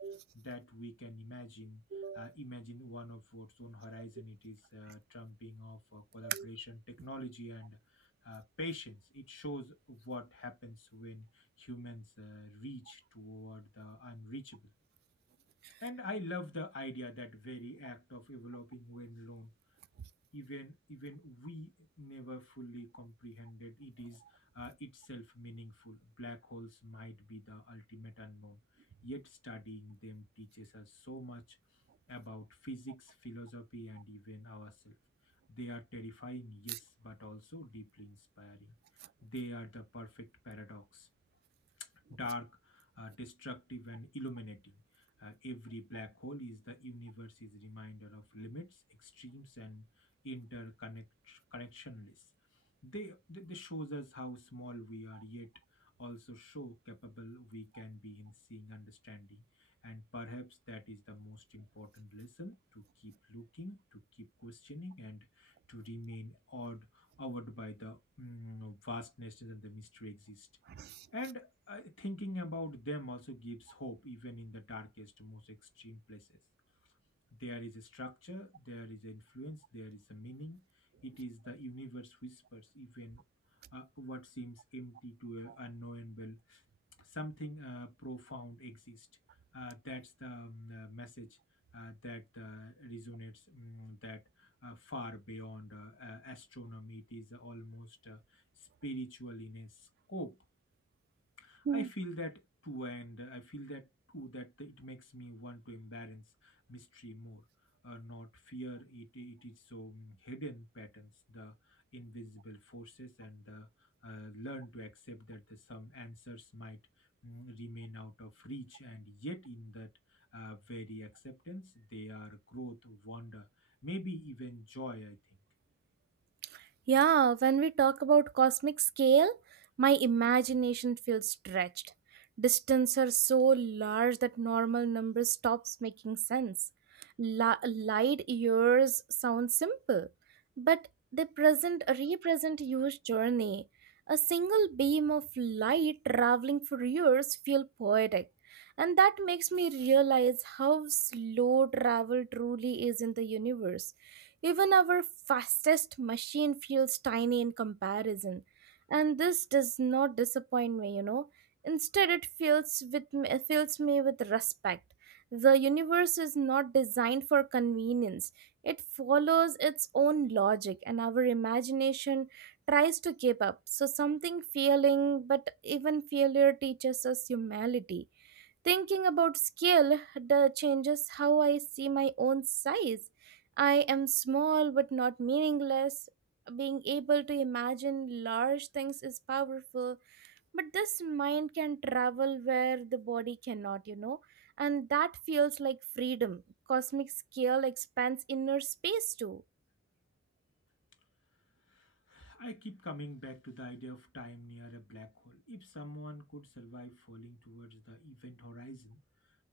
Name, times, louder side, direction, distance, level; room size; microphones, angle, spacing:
voice 1, 0.3-1.8 2.1-14.6 15.8-19.5 20.3-28.6 29.0-31.4 32.1-34.9 35.5-38.7 39.2-41.1 41.8-44.8 45.2-49.9 50.2-52.2 52.8-55.5 55.8-59.4 59.8-70.5 71.1-76.4 77.3-80.6 81.0-83.2 83.7-86.6 87.0-89.1 89.5-91.4 91.7-98.4 98.8-100.4 101.4-107.4 107.8-113.7 114.0-119.9 120.3-123.5 123.8-125.2 142.8-142.9 201.7-209.0, equal, 70° left, 1.2 m, -46 dB
voice 2, 1.9-2.3 6.2-6.5 70.8-70.9 101.7-101.9 126.9-129.4 129.8-131.7 132.4-136.6 137.2-140.1 140.6-140.9 141.1-143.6 144.1-148.3 148.5-153.9 154.1-158.4 158.9-161.3 161.6-164.8 165.3-168.2 168.6-178.0 178.6-183.0 183.6-185.9 186.5-190.0 190.5-194.2 194.6-196.4 196.7-199.4, right 7 dB, 55° right, 0.3 m, -29 dB
3.7 x 2.7 x 4.7 m
head